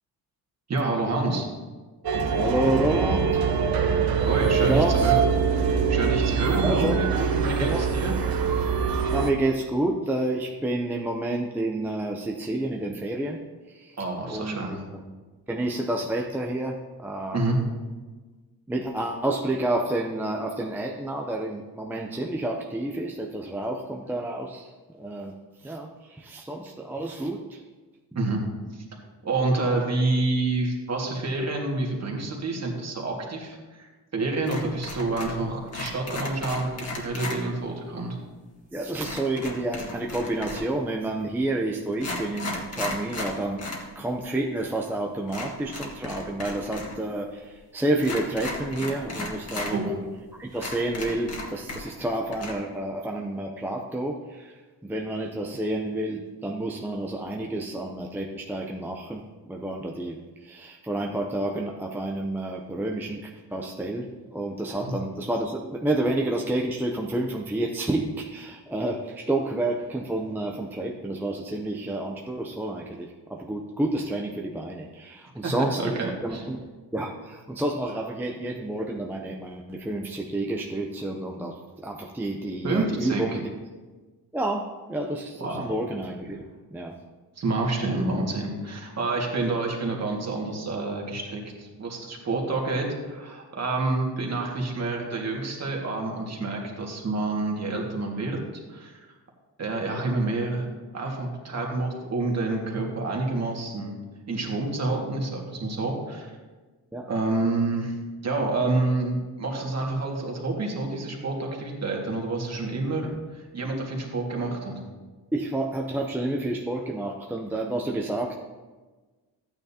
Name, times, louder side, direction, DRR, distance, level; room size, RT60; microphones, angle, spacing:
voice 1, 0.7-1.5 4.3-5.2 5.5-8.1 14.0-14.8 17.3-17.7 28.2-28.5 29.2-33.9 34.1-38.2 49.7-49.9 64.8-64.9 75.4-76.4 82.6-83.2 85.4-85.7 87.4-98.4 98.7-99.0 99.6-100.7 100.9-104.0 104.3-106.3 107.1-107.9 108.2-113.1 113.3-114.8, right 2 dB, 40° right, 0 dB, 2.0 m, -28 dB
sound 1, 2.0-9.3, right 6 dB, 60° right, 0.9 m, -23 dB
voice 2, 2.3-3.5 4.6-5.2 6.6-7.1 7.6-7.9 9.1-14.0 14.3-15.0 15.5-17.4 18.7-24.7 25.0-25.3 25.6-27.6 38.7-43.7 44.0-50.0 50.3-76.7 76.9-83.5 84.3-86.4 86.7-87.0 106.9-107.1 113.0-113.2 115.3-118.3, right 1 dB, 5° right, 1 dB, 0.5 m, -29 dB
sound 2, 34.5-35.4 35.7-37.4 39.0-40.8 41.5-41.6 41.9-43.9 44.2-44.3 45.3-47.0 47.2-47.3 48.0-49.7 50.2-50.3 50.6-52.0 52.3-52.5, left 2 dB, 40° left, 1.7 m, -35 dB
13.0 x 9.0 x 2.8 m, 1.3 s
cardioid pair, 125°, 40 cm